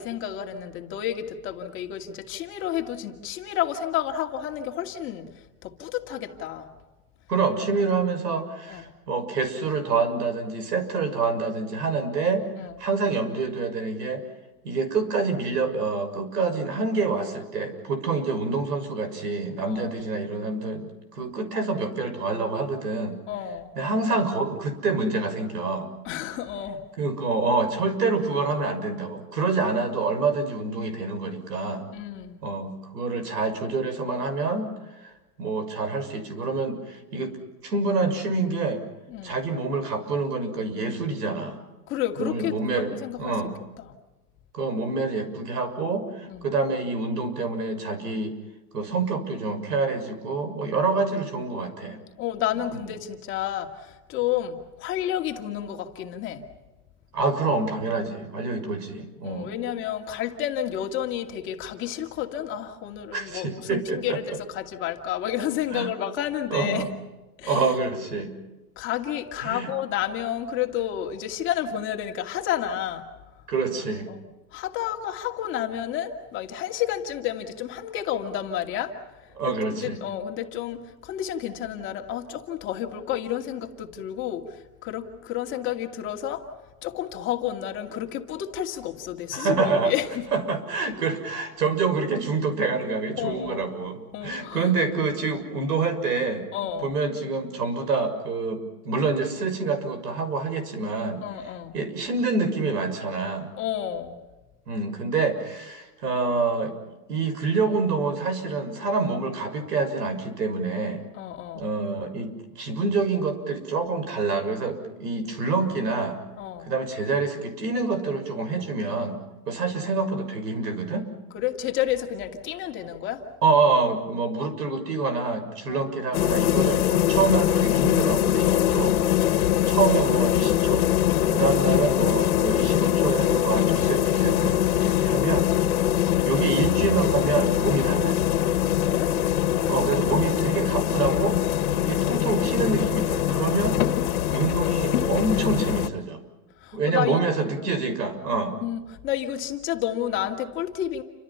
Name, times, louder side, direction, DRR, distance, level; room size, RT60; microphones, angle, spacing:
voice 1, 0.0-5.3 5.6-6.7 7.8-7.9 8.7-8.9 12.6-12.7 19.7-19.9 23.3-23.7 26.0-26.8 31.9-32.4 39.1-39.4 41.9-43.4 43.8-44.0 46.3-46.4 52.2-56.4 57.9-58.1 59.2-66.9 67.4-67.7 68.8-73.1 74.1-74.2 74.5-86.5 86.8-90.3 93.2-93.6 94.1-94.7 96.5-96.9 101.2-101.8 103.6-104.2 111.1-111.7 116.4-116.7 121.3-123.3 125.7-125.9 128.4-128.8 129.3-129.7 131.3-131.5 135.7-136.1 138.6-139.2 141.7-141.9 146.6-147.2 147.6-147.7 148.6-151.0, left 11 dB, 25° left, 3 dB, 2.3 m, -31 dB
voice 2, 7.3-12.5 12.8-14.2 14.6-23.2 23.8-25.9 27.0-31.9 32.4-34.7 35.4-37.4 37.6-38.8 39.2-41.6 42.2-43.5 44.5-48.3 48.7-52.0 57.1-59.5 63.1-64.4 65.7-65.9 66.5-66.9 67.4-68.3 69.4-69.7 73.5-74.1 79.4-80.0 89.3-89.9 90.3-96.5 96.8-101.2 101.7-103.5 104.7-111.0 111.5-116.2 116.6-121.1 123.4-130.9 131.3-135.5 136.2-138.3 139.7-141.4 141.8-143.8 144.3-146.2 146.7-148.5, right 4 dB, 90° right, 9 dB, 6.7 m, -27 dB
sound 1, 126.1-145.9, left 12 dB, 65° left, 2.1 m, -22 dB
29.5 x 26.0 x 5.8 m, 1.1 s
hypercardioid pair, 155°, 46 cm